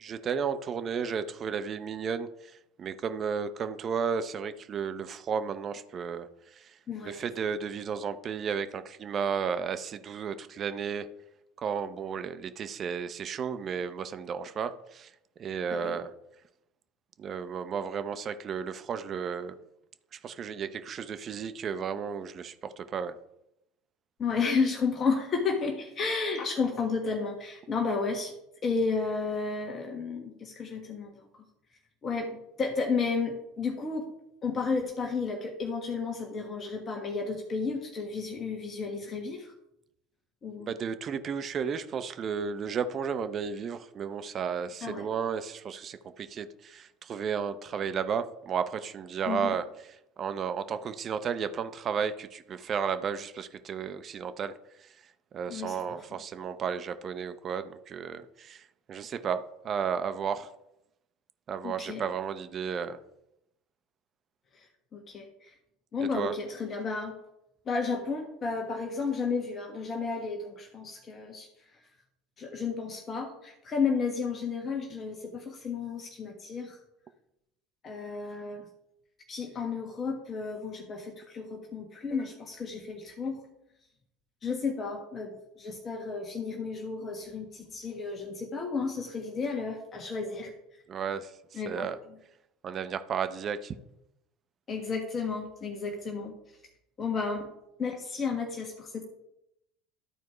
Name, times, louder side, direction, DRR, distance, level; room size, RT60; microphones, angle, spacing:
voice 1, 0.0-11.1 11.6-15.1 15.4-16.1 17.2-19.6 20.1-23.2 40.6-54.5 54.8-54.9 55.3-60.5 61.5-63.0 66.0-66.3 90.9-92.0 92.6-93.7, right 6 dB, 40° right, 11 dB, 0.8 m, -33 dB
voice 2, 6.9-7.2 15.7-16.0 24.2-28.3 28.6-31.3 32.0-34.1 34.4-39.5 40.4-40.7 44.8-45.1 49.2-49.6 55.5-55.8 61.6-62.0 64.5-64.7 64.9-65.5 65.9-67.2 67.6-71.5 72.4-76.8 77.8-78.7 79.3-83.4 84.4-90.5 91.5-91.9 94.7-96.3 97.0-97.5 97.8-99.0, left 4 dB, 35° left, 2 dB, 1.5 m, -32 dB
12.5 x 4.6 x 4.7 m, 0.83 s
hypercardioid pair, 75°, 0 cm